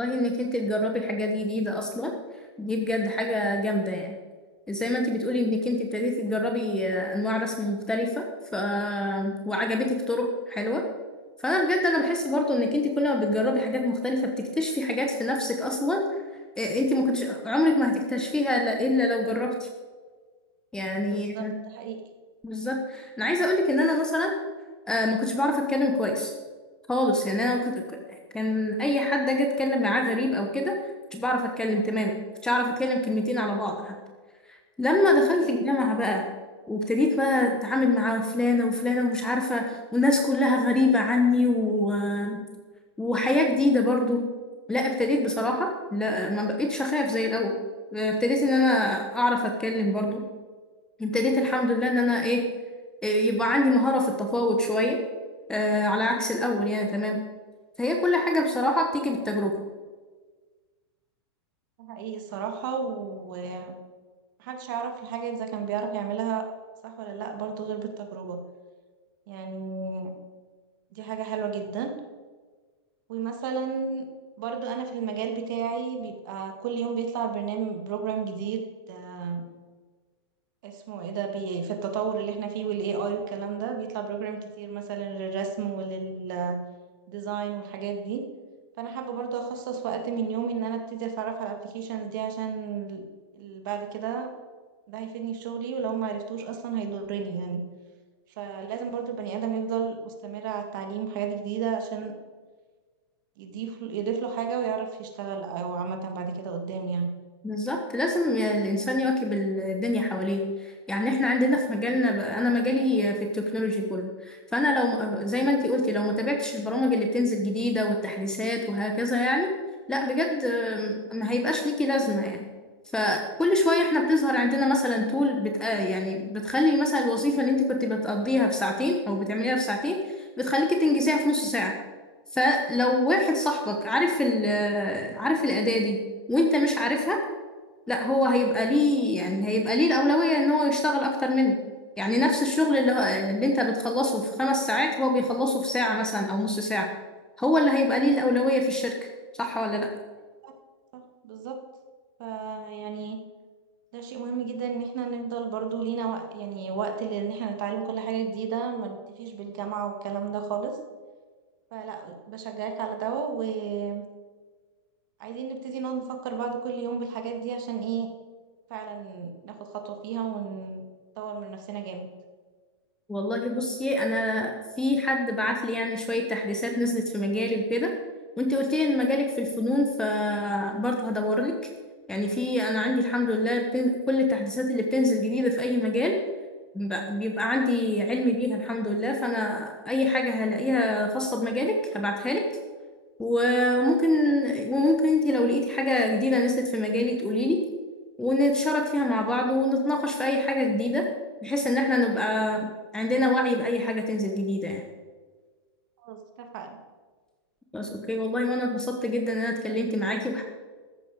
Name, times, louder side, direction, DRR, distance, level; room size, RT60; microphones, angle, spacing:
voice 1, 0.0-2.1 2.6-4.2 4.7-8.2 8.5-10.8 11.4-16.0 16.6-19.7 20.7-21.5 22.4-24.3 24.9-26.3 26.9-27.8 28.3-30.7 31.1-32.2 32.4-33.9 34.5-36.2 36.7-42.4 43.0-44.2 44.7-47.5 47.9-50.2 51.0-52.4 53.0-55.0 55.5-57.2 57.8-59.5 107.4-119.5 119.9-122.4 122.9-131.7 132.3-136.0 136.3-137.2 137.9-141.6 142.0-146.9 147.4-149.1 149.4-149.9 173.1-177.9 178.4-181.6 182.1-186.2 186.7-192.4 193.2-197.6 198.2-201.1 201.4-204.8 207.7-210.4, left 1 dB, 5° left, 3 dB, 1.0 m, -25 dB
voice 2, 21.1-22.0 35.4-35.6 61.8-63.7 64.4-66.4 66.8-68.4 69.3-70.1 70.9-71.9 73.1-74.0 74.4-78.6 78.9-79.5 80.6-86.6 87.1-88.2 88.8-93.1 93.3-94.3 94.9-97.6 98.4-102.1 103.4-107.1 150.4-150.5 150.9-151.6 152.2-153.2 153.9-160.8 161.7-164.0 165.2-168.1 168.7-170.8 171.2-172.1 206.0-206.8, right 6 dB, 50° right, 5 dB, 2.0 m, -32 dB
14.0 x 10.0 x 4.8 m, 1.4 s
supercardioid pair, 160°, 14 cm